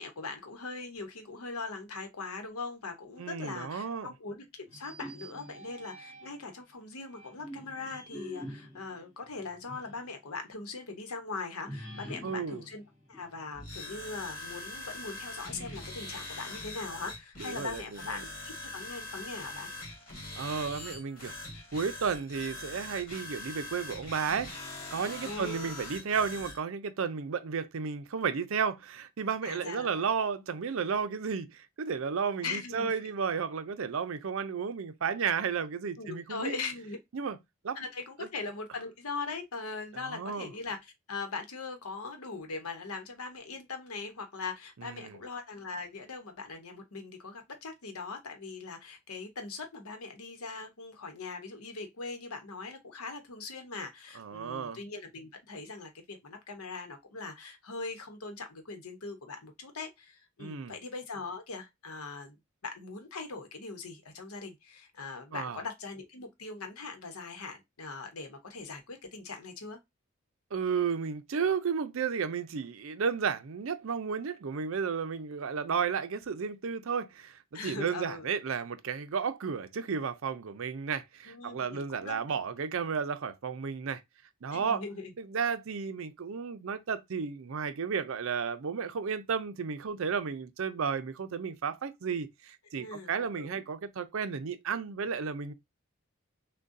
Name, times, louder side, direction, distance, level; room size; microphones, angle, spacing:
voice 1, 0.0-12.8 13.1-19.7 25.2-25.7 29.4-29.9 32.4-32.9 36.0-37.0 37.7-62.3 62.6-69.8 77.5-78.3 81.3-82.2 84.5-85.1 92.8-93.1 93.4-93.6, left 4 dB, 85° left, 0.9 m, -41 dB
voice 2, 3.2-4.1 12.2-12.6 17.4-18.2 20.4-21.3 21.7-24.5 24.9-36.5 37.1-37.4 37.6-37.8 38.2-38.3 40.1-40.5 44.8-45.2 54.1-54.8 60.4-60.7 65.3-65.6 70.5-84.0 84.4-84.8 85.2-95.5, right 6 dB, 70° right, 0.5 m, -33 dB
sound 1, 4.7-6.5 7.1-10.1 10.5-10.6 11.7-13.7, equal, 10° left, 1.4 m, -46 dB
sound 2, 13.5-26.6, left 2 dB, 40° left, 1.4 m, -42 dB
6.2 x 2.2 x 2.6 m
head